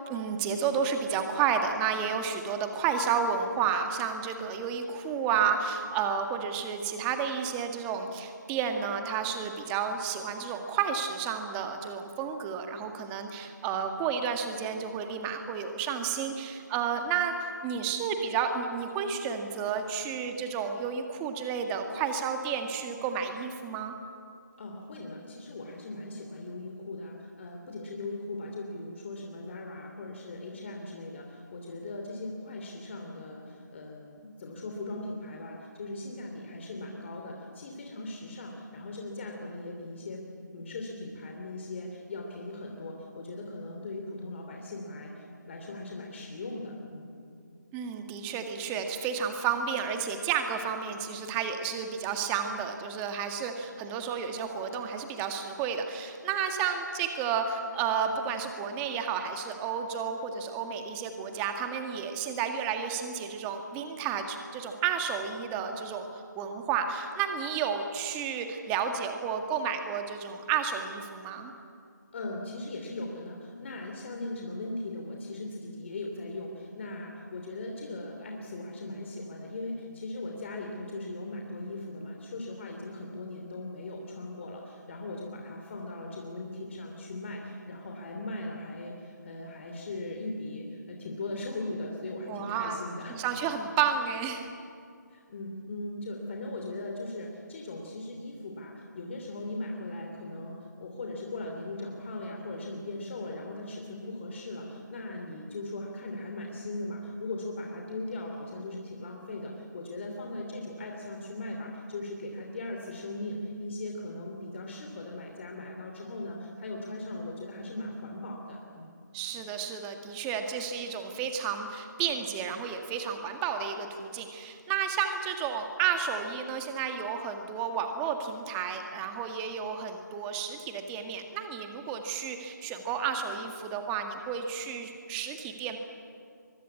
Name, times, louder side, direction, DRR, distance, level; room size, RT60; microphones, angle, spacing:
voice 1, 0.1-23.9 47.7-71.5 92.3-92.8 93.1-94.5 119.1-135.8, right 7 dB, 15° right, 6 dB, 1.7 m, -31 dB
voice 2, 24.6-40.2 40.5-47.1 72.1-93.2 95.1-118.9, left 2 dB, 40° left, 1 dB, 3.1 m, -39 dB
24.0 x 23.0 x 8.5 m, 2.4 s
figure-of-eight pair, 155°, 10 cm